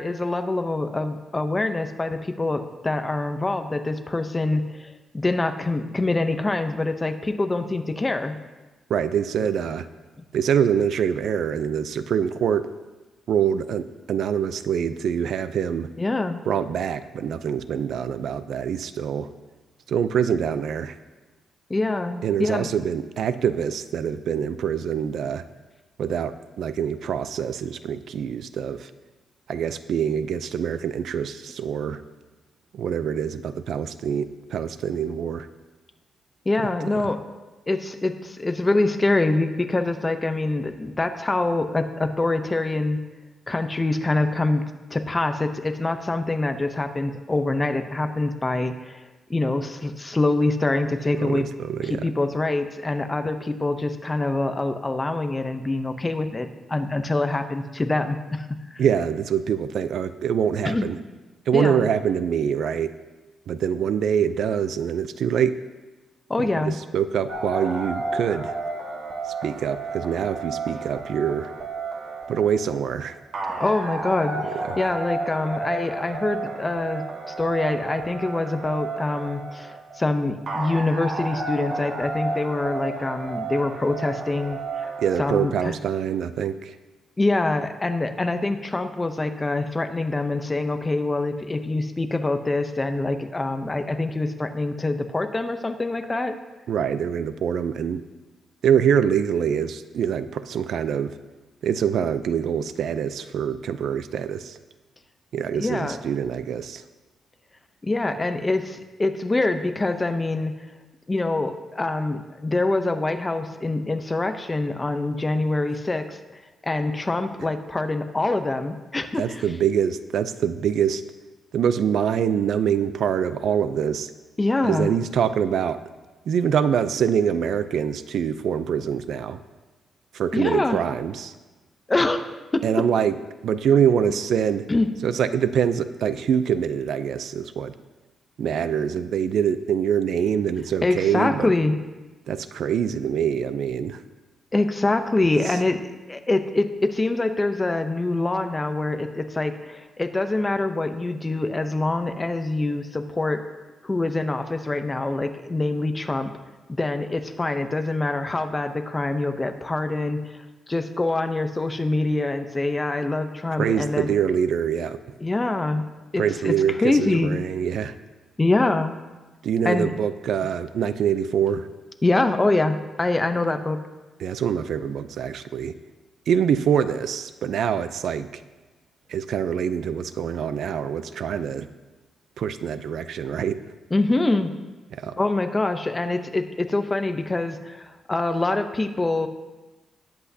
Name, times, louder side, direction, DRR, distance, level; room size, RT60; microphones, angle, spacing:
voice 1, 0.0-8.3 16.0-16.4 21.7-22.7 36.5-37.2 37.7-43.0 43.5-44.6 44.9-51.4 51.8-58.5 58.7-58.8 60.6-60.9 61.5-61.8 66.3-66.8 73.6-84.9 85.2-85.7 87.2-96.4 105.6-106.0 107.8-110.5 111.1-116.2 116.6-119.4 124.4-124.9 130.3-130.8 131.9-132.6 134.7-134.9 140.8-141.7 144.5-153.5 153.8-156.3 156.7-160.3 160.7-164.1 165.2-165.8 166.1-166.5 166.8-167.3 168.4-168.9 169.6-169.9 172.0-173.8 183.9-184.5 185.2-189.3, left 2 dB, 15° left, 8 dB, 0.6 m, -25 dB
voice 2, 8.9-9.9 10.3-12.7 13.3-15.9 16.5-19.3 19.9-21.0 22.2-25.4 26.0-28.9 29.5-32.0 32.7-35.5 36.6-36.7 51.1-52.1 58.8-61.0 61.5-63.0 63.5-65.6 66.6-68.5 69.2-71.5 72.3-73.2 74.4-74.8 85.0-86.8 96.7-98.0 98.6-101.2 101.6-104.6 105.3-106.8 119.2-121.0 121.5-124.1 124.6-125.8 126.3-129.4 130.1-131.3 132.6-133.2 133.4-134.7 135.0-137.7 138.4-141.5 142.3-144.0 145.5-145.6 163.6-165.0 166.2-167.9 169.4-171.7 174.2-175.7 176.3-178.4 179.1-181.7 182.4-183.6 184.9-185.2, right 8 dB, 65° right, 12 dB, 0.4 m, -24 dB
sound 1, 67.3-85.4, right 3 dB, 50° right, 1.4 m, -32 dB
19.0 x 8.1 x 2.7 m, 1.2 s
wide cardioid pair, 155°, 0 cm